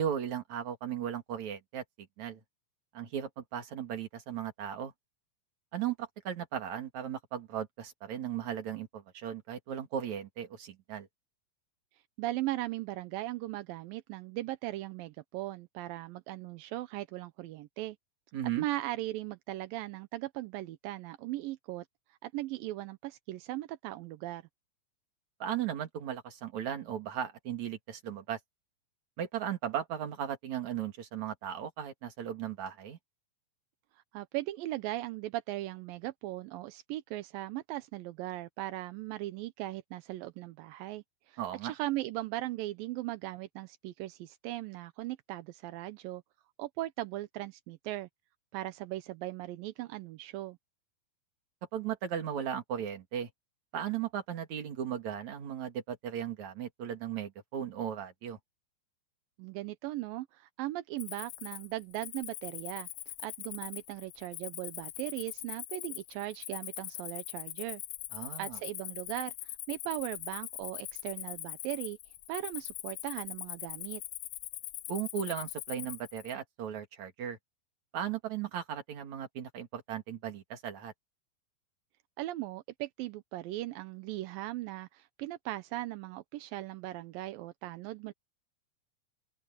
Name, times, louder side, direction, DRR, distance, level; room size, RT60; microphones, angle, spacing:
voice 1, 0.0-2.4 2.9-4.9 5.7-11.1 18.3-18.7 25.4-28.4 29.2-33.0 41.4-41.7 51.7-53.3 53.7-58.4 68.1-68.6 74.9-77.4 77.9-80.9, right 9 dB, 55° right, 3.6 m, -36 dB
voice 2, 12.2-18.0 18.6-24.4 33.9-46.2 46.6-48.1 48.5-50.6 59.4-62.9 63.2-67.8 68.4-72.0 72.3-74.0 82.2-88.1, right 16 dB, 85° right, 2.5 m, -38 dB
Cricket, 61.0-76.3, left 16 dB, 85° left, 2.6 m, -42 dB
open air
omnidirectional pair, 4.0 m